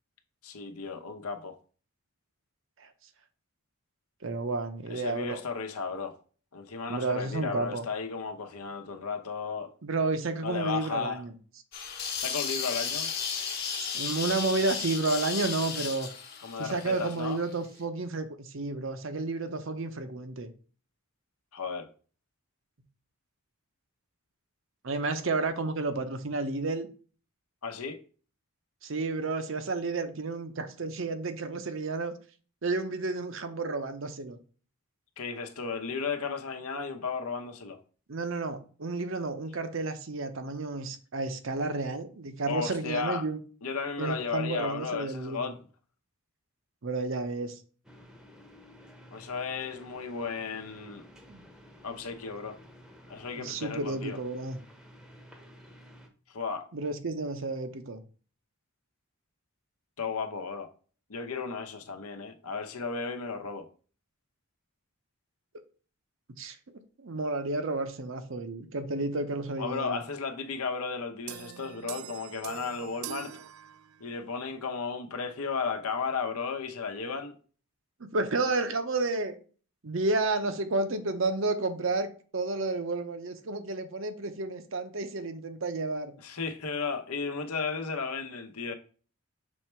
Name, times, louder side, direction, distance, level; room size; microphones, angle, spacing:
voice 1, 0.4-1.6 4.9-6.2 6.5-9.7 10.4-11.2 12.2-13.1 16.4-17.4 21.5-21.9 27.6-28.0 35.2-37.8 42.5-43.3 43.6-45.6 49.1-51.0 51.8-52.6 53.1-54.2 56.3-56.7 60.0-60.7 61.1-63.7 69.6-73.4 74.0-77.3 86.2-88.7, left 5 dB, 85° left, 0.9 m, -34 dB
voice 2, 4.2-5.4 6.9-7.9 9.8-11.3 13.8-16.1 16.6-20.5 24.8-26.9 28.8-32.1 32.6-34.4 38.1-43.4 44.0-45.6 46.8-47.6 51.3-51.4 53.4-54.6 56.7-58.0 66.4-66.6 67.0-70.0 78.0-79.4 79.8-86.1, right 3 dB, 60° right, 0.7 m, -31 dB
sound 1, 11.7-17.5, left 6 dB, 45° left, 1.1 m, -34 dB
sound 2, 47.8-56.1, equal, 5° right, 0.8 m, -53 dB
sound 3, 71.3-74.3, right 11 dB, 80° right, 0.3 m, -43 dB
6.4 x 3.3 x 4.4 m
head